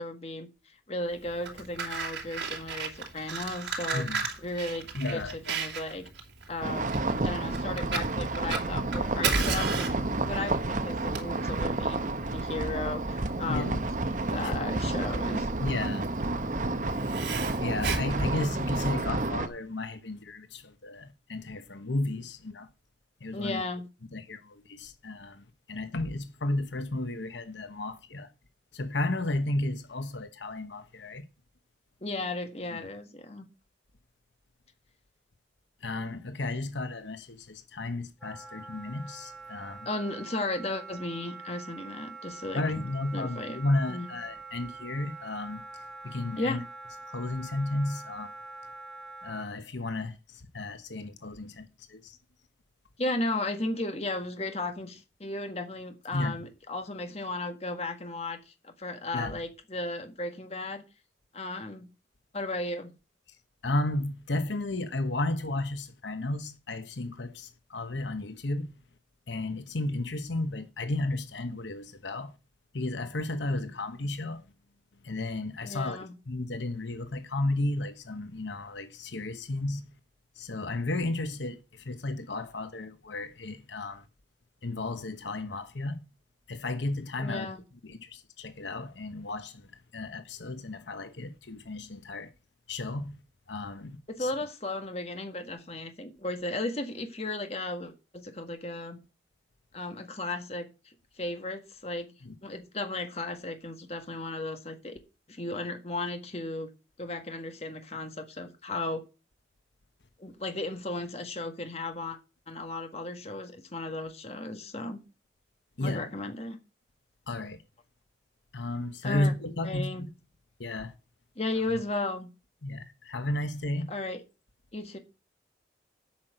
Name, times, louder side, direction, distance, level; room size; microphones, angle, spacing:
voice 1, 0.0-4.1 4.4-5.2 5.5-6.1 6.5-6.9 7.2-9.9 10.2-12.0 12.3-13.8 14.3-15.5 16.8-17.0 23.3-23.9 32.0-33.5 39.8-42.6 43.1-43.6 43.9-44.1 46.4-46.6 53.0-60.8 61.3-61.9 62.3-62.9 75.6-76.2 87.2-87.6 94.1-99.0 99.7-102.1 102.4-105.0 105.3-106.7 107.0-109.0 110.2-112.2 112.5-115.0 115.8-116.6 119.0-119.3 119.6-120.1 121.3-122.3 123.9-124.2 124.7-125.0, left 2 dB, 35° left, 1.7 m, -35 dB
Fire, 1.2-19.0, right 4 dB, 80° right, 3.0 m, -35 dB
voice 2, 3.9-4.3 4.9-5.5 13.5-13.8 14.4-14.5 15.6-16.0 17.6-22.7 23.2-23.6 24.1-28.3 28.7-31.2 32.7-32.9 35.8-39.8 42.5-46.6 47.1-48.3 49.2-52.2 56.1-56.4 59.1-59.4 63.6-68.7 69.3-72.3 72.7-74.4 75.0-76.0 76.3-79.9 80.4-84.0 84.6-86.0 86.5-87.5 87.8-92.3 92.7-93.1 93.5-94.3 102.2-102.3 115.8-116.0 117.3-117.6 118.5-120.1 120.6-120.9 122.6-123.9, left 2 dB, 80° left, 1.0 m, -33 dB
sound 1, 6.6-19.5, right 2 dB, 45° right, 0.9 m, -30 dB
Wind instrument woodwind instrument, 38.2-49.5, right 3 dB, ahead, 1.3 m, -45 dB
8.6 x 6.0 x 7.7 m
head